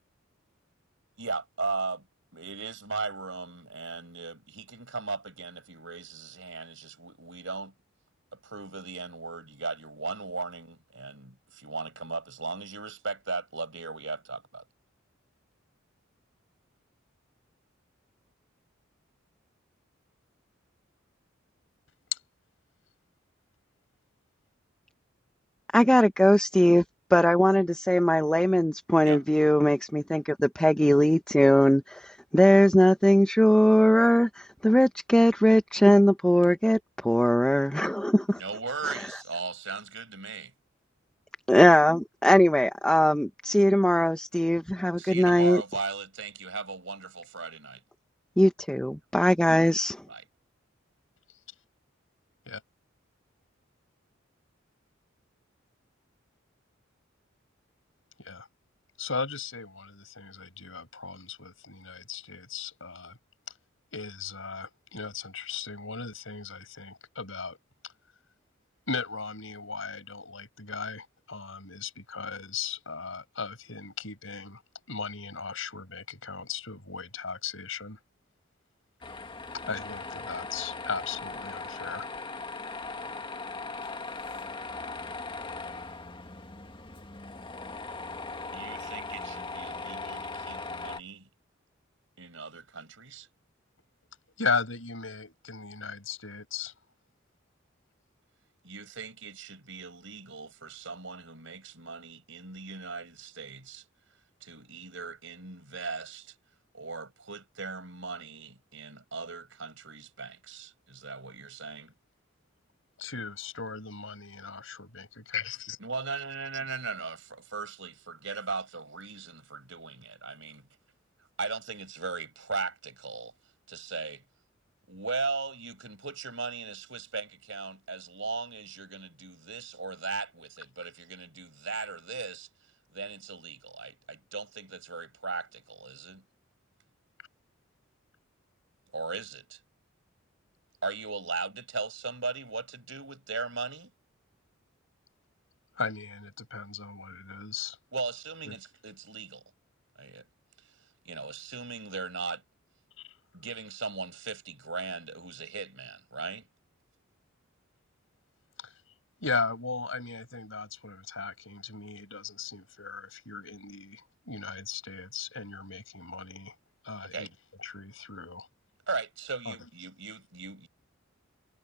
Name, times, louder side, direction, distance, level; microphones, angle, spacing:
voice 1, 1.2-2.1 2.3-7.7 8.3-14.6 29.1-29.2 38.3-40.5 45.0-47.8 50.1-50.2 88.5-91.3 92.2-93.3 98.6-103.8 104.4-106.3 106.7-111.9 115.8-120.6 121.4-123.3 123.7-124.2 124.9-132.5 132.9-136.2 138.9-139.6 140.8-143.9 147.9-149.4 150.0-150.3 151.1-152.4 153.3-156.4 167.0-167.3 168.9-170.7, right 4 dB, 70° right, 7.3 m, -37 dB
voice 2, 25.7-26.8 27.1-38.4 41.5-45.6 48.4-50.0, equal, 5° left, 1.0 m, -20 dB
voice 3, 59.0-63.2 63.9-67.6 68.9-74.6 74.9-78.0 79.5-82.1 94.4-96.7 113.0-115.8 145.8-147.8 148.4-148.6 158.6-158.7 159.2-166.5 166.8-167.3 167.6-168.5 169.5-169.6, left 5 dB, 75° left, 7.1 m, -37 dB
Tools, 79.0-91.0, left 3 dB, 25° left, 2.1 m, -39 dB
head